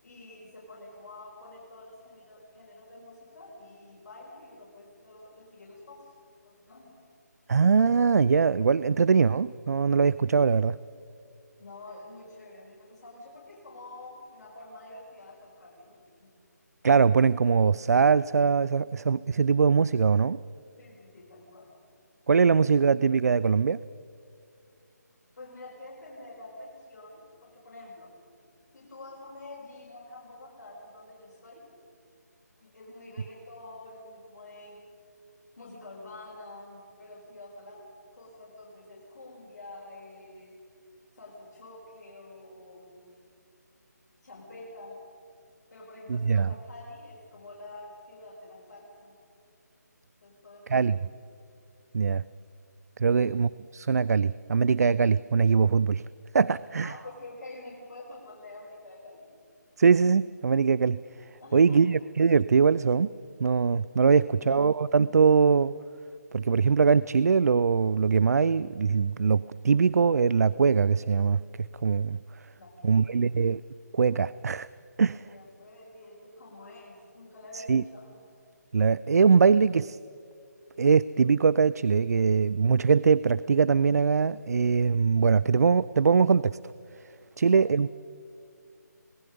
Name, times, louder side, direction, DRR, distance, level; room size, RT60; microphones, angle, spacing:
voice 1, 0.0-6.1 6.4-6.9 11.6-16.3 20.8-21.7 25.4-28.1 28.7-31.7 32.6-34.8 35.6-40.6 41.1-43.0 44.2-45.0 45.7-49.2 50.2-51.0 53.0-53.3 56.7-59.3 61.4-61.9 64.1-64.4 72.5-73.1 75.2-78.2 87.3-87.7, left 2 dB, 55° left, -6 dB, 5.9 m, -47 dB
voice 2, 7.5-10.8 16.8-20.4 22.3-23.8 46.1-46.5 50.7-51.0 51.9-52.2 53.0-56.0 56.3-56.9 59.8-61.0 61.5-63.1 63.4-65.7 66.3-72.2 72.8-73.6 73.9-74.7 75.0-75.2 77.7-77.8 78.7-80.0 80.8-86.6 87.4-87.9, right 5 dB, 60° right, 18 dB, 0.4 m, -22 dB
26.5 x 19.5 x 5.4 m, 2.3 s
figure-of-eight pair, 160°, 10 cm